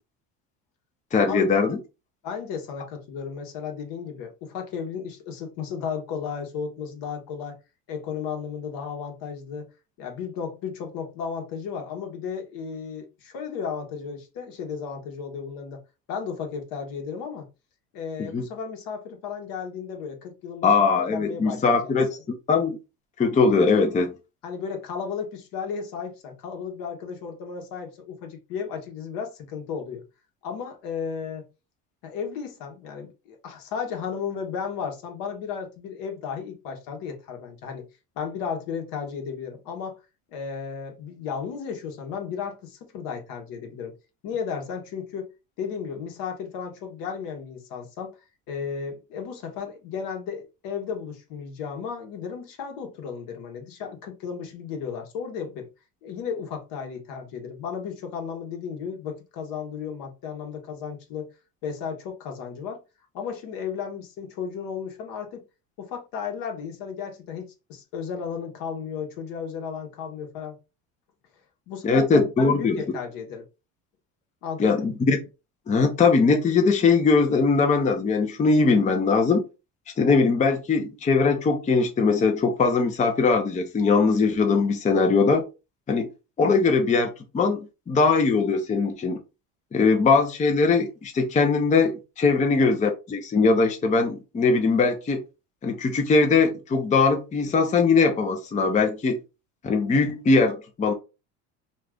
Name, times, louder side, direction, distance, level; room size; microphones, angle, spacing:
voice 1, 1.1-1.8 18.2-18.5 20.6-22.1 22.5-22.8 23.2-24.1 71.8-72.8 74.6-75.2 75.7-79.4 80.0-85.4 85.9-86.1 86.4-89.2 89.7-95.2 95.6-99.2 99.6-100.9, left 4 dB, 20° left, 0.6 m, -21 dB
voice 2, 2.2-7.6 7.9-9.7 10.0-15.8 16.1-17.5 17.9-20.7 21.0-21.9 24.4-30.0 30.4-31.4 32.0-37.8 38.2-40.0 40.3-43.9 44.2-48.2 48.5-55.7 56.0-61.3 61.6-62.8 63.1-65.4 65.8-70.6 71.7-73.5 74.4-75.1, left 6 dB, 60° left, 1.0 m, -34 dB
2.5 x 2.4 x 3.4 m
supercardioid pair, 95°, 39 cm